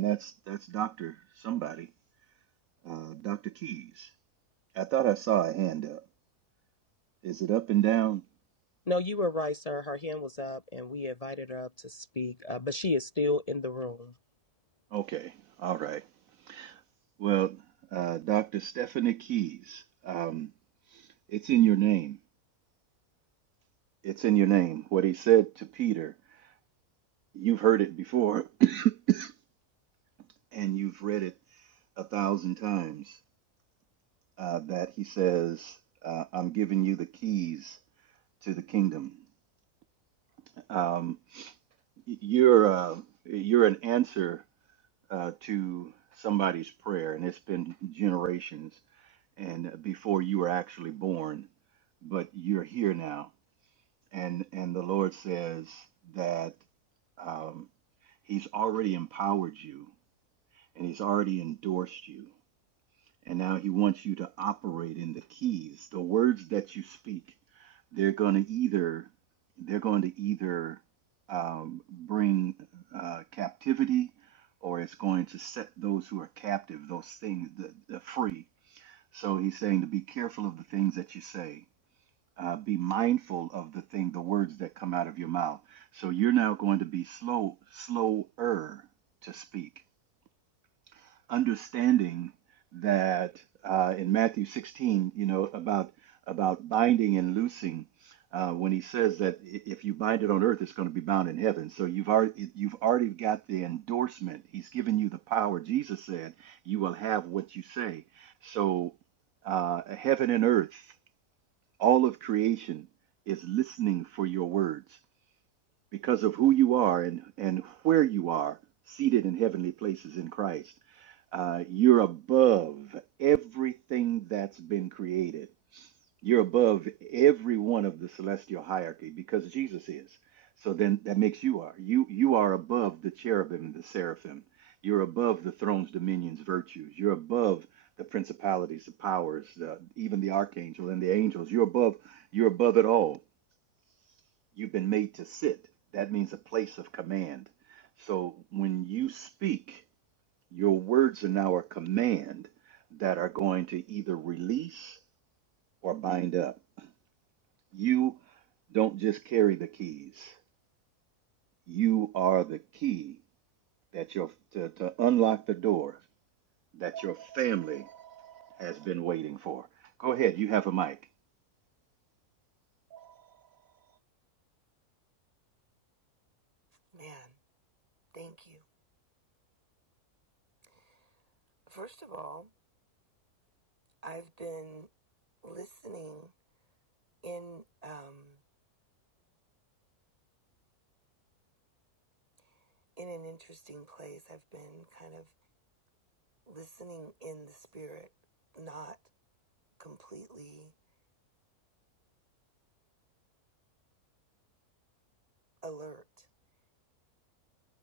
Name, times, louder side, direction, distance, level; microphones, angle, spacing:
voice 1, 0.0-1.9 2.8-4.1 4.7-6.0 7.2-8.2 14.9-16.1 16.5-16.8 17.2-17.6 17.9-20.5 20.9-22.2 24.0-26.1 27.3-29.3 30.5-31.3 32.0-33.2 34.4-37.8 38.4-39.2 40.7-41.5 42.1-44.4 45.1-48.7 49.4-51.5 52.0-53.3 54.1-55.9 56.1-56.5 57.2-57.7 58.3-59.9 60.8-62.3 63.3-67.2 67.6-69.1 69.6-70.8 71.3-74.1 74.6-78.4 78.7-81.6 82.4-88.8 89.2-89.7 90.9-92.3 92.7-108.9 109.4-110.9 111.8-112.9 113.3-115.0 115.9-118.6 118.9-125.9 126.2-130.2 130.6-137.7 138.0-143.2 144.6-145.6 145.9-149.8 150.5-152.5 153.0-155.0 155.8-156.9 157.7-158.2 158.7-160.4 161.7-163.2 163.9-166.0 166.7-169.7 170.0-171.0 172.9-173.1, right 12 dB, 70° right, 0.9 m, -29 dB
voice 2, 8.9-14.1, left 2 dB, 25° left, 1.0 m, -32 dB
voice 3, 176.9-177.4 178.1-178.6 180.6-181.2 181.7-182.5 184.0-184.9 185.4-186.3 187.2-188.4 192.4-192.7 193.0-195.3 196.5-198.1 198.5-199.0 199.8-200.7 205.6-206.3, right 3 dB, 25° right, 1.5 m, -46 dB
omnidirectional pair, 1.6 m